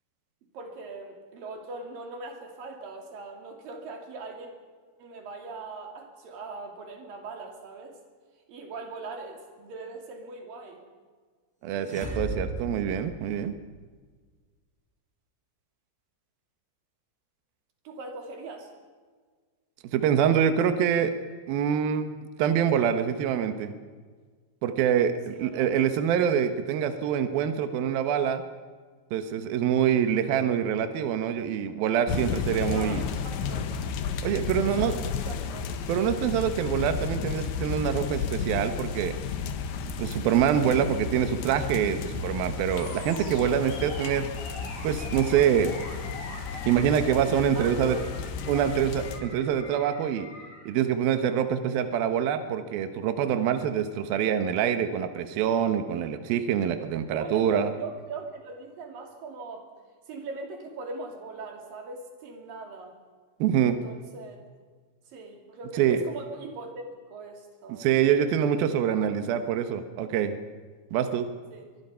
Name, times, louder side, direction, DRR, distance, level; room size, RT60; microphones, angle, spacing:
voice 1, 0.5-4.5 5.0-8.0 8.5-10.8 17.8-18.7 25.3-25.7 32.7-33.7 34.6-35.6 47.5-48.1 48.5-48.8 57.1-59.7 60.1-63.0 63.6-64.4 65.1-67.9 71.5-71.7, right 3 dB, 50° right, 3 dB, 4.1 m, -40 dB
voice 2, 11.6-13.5 19.9-21.1 21.5-22.1 22.4-23.7 24.6-28.4 29.1-33.0 34.2-34.9 35.9-39.1 40.0-44.3 44.8-45.7 46.7-48.0 48.5-50.3 50.7-57.7 63.4-63.8 65.8-66.0 67.8-70.4 70.9-71.3, right 9 dB, 85° right, 9 dB, 2.1 m, -25 dB
sound 1, 11.8-13.8, right 1 dB, ahead, 6.7 m, -36 dB
sound 2, 32.1-49.2, left 6 dB, 70° left, 3.4 m, -33 dB
Animal, 42.7-50.6, left 2 dB, 35° left, 6.2 m, -43 dB
24.0 x 23.0 x 5.7 m, 1.5 s
omnidirectional pair, 6.0 m